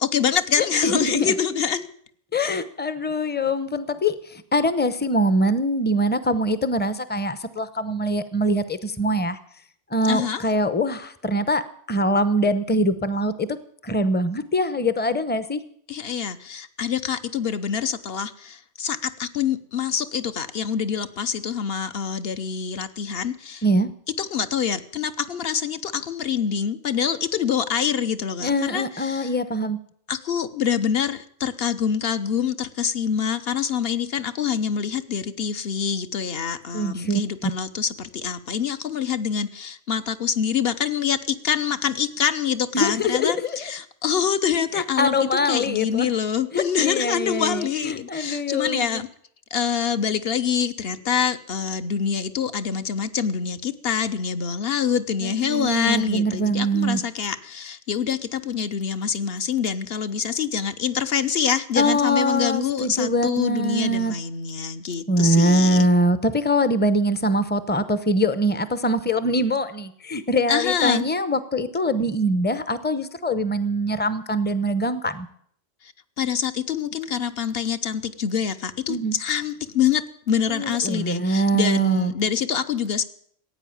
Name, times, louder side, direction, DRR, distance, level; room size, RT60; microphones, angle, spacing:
voice 1, 0.0-1.8 2.4-2.6 10.0-10.4 15.9-23.6 24.2-29.3 30.1-49.1 49.5-65.9 70.5-71.0 76.2-83.1, left 7 dB, 55° left, 11 dB, 1.0 m, -25 dB
voice 2, 0.6-1.3 2.3-9.4 9.9-13.6 13.8-15.6 23.6-23.9 28.4-29.8 36.7-37.5 42.7-43.6 44.7-46.1 46.5-49.1 55.2-57.0 61.8-64.1 65.1-75.3 78.9-79.2 80.5-82.1, equal, 10° left, 13 dB, 0.6 m, -23 dB
15.5 x 9.1 x 8.7 m, 0.63 s
omnidirectional pair, 1.3 m